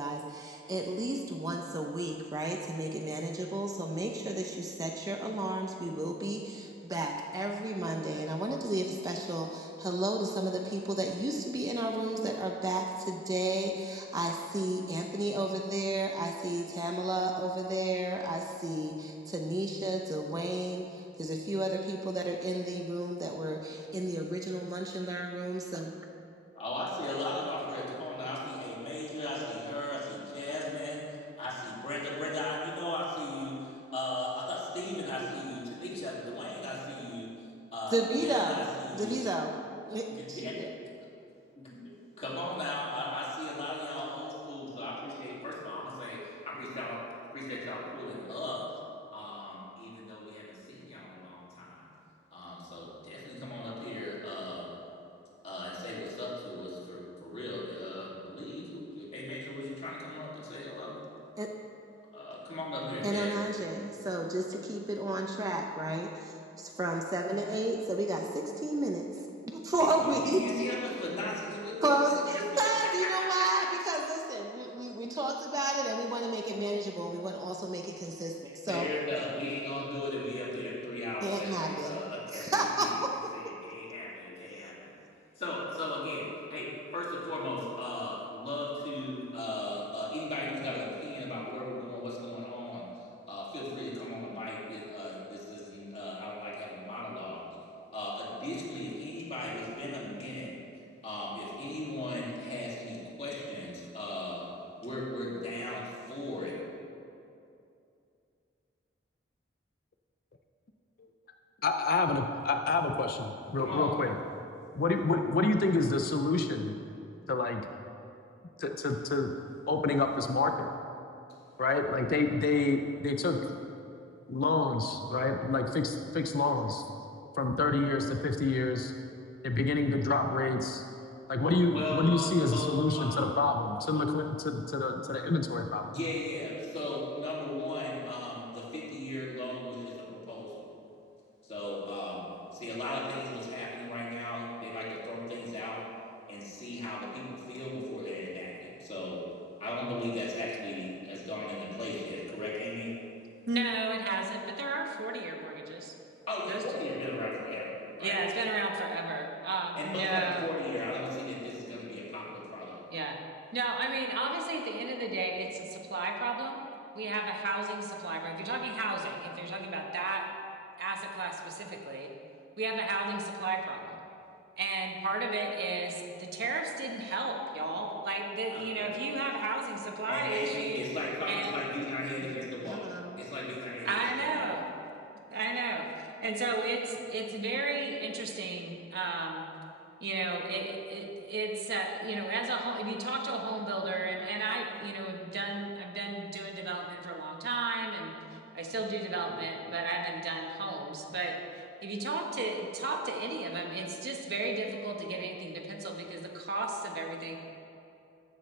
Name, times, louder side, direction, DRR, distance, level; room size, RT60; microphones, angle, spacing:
voice 1, 0.0-25.9 37.9-38.6 38.9-39.5 39.9-40.7 61.4-61.5 63.0-70.4 71.8-78.9 81.2-82.0 82.3-83.3 182.6-183.2, right 1 dB, 20° right, 2 dB, 0.6 m, -33 dB
voice 2, 26.6-31.1 31.4-37.3 37.7-39.3 40.1-40.6 41.6-47.0 47.3-48.6 49.1-51.9 52.3-54.7 55.4-61.0 62.1-63.5 68.1-68.2 69.8-72.2 72.5-72.6 73.4-73.5 78.7-82.9 83.3-84.9 85.4-92.9 93.3-97.4 97.9-100.5 101.0-104.4 104.8-106.5 113.6-113.9 131.7-133.4 135.9-140.7 141.4-142.3 142.5-145.8 146.3-149.2 149.6-152.9 156.3-158.2 159.8-162.8 178.5-178.9 180.1-184.5, left 1 dB, 35° left, -5 dB, 2.5 m, -37 dB
voice 3, 111.6-114.2 114.7-116.8 117.3-117.7 118.6-119.3 119.7-120.7 121.6-123.4 124.3-126.8 127.4-128.9 129.4-130.8 131.3-135.9, left 3 dB, 55° left, 6 dB, 0.6 m, -28 dB
voice 4, 153.5-155.9 156.5-156.6 158.0-160.5 162.9-163.2 163.5-166.6 166.9-170.3 170.8-172.1 172.6-174.0 174.6-180.8 181.3-181.5 183.8-184.6 185.3-189.5 190.0-198.1 198.5-207.4, right 3 dB, 60° right, 2 dB, 1.2 m, -34 dB
14.5 x 12.0 x 3.3 m, 2.6 s
head